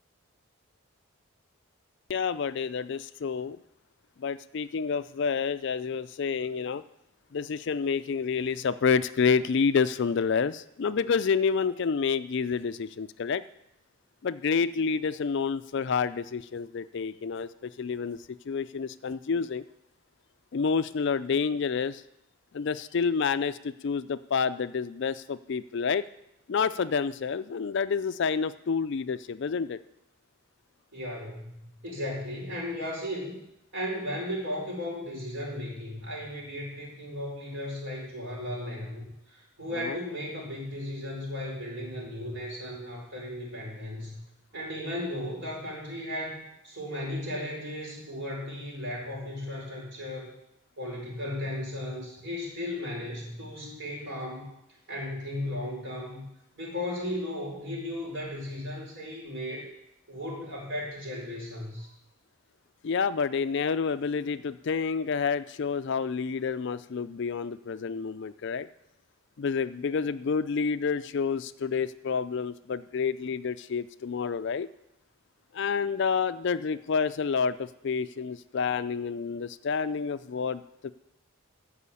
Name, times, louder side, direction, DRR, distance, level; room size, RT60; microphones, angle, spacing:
voice 1, 2.1-3.6 4.2-6.8 7.3-13.4 14.2-18.2 18.5-19.6 20.5-22.0 22.5-26.0 26.5-29.8 39.7-40.0 62.8-68.7 69.4-74.7 75.5-80.9, left 5 dB, 55° left, 14 dB, 0.4 m, -29 dB
voice 2, 30.9-33.4 33.7-44.2 44.5-50.3 50.8-54.5 54.9-56.2 56.6-59.7 60.1-61.9, left 1 dB, 55° right, -2 dB, 4.6 m, -35 dB
14.0 x 4.9 x 8.4 m, 0.82 s
head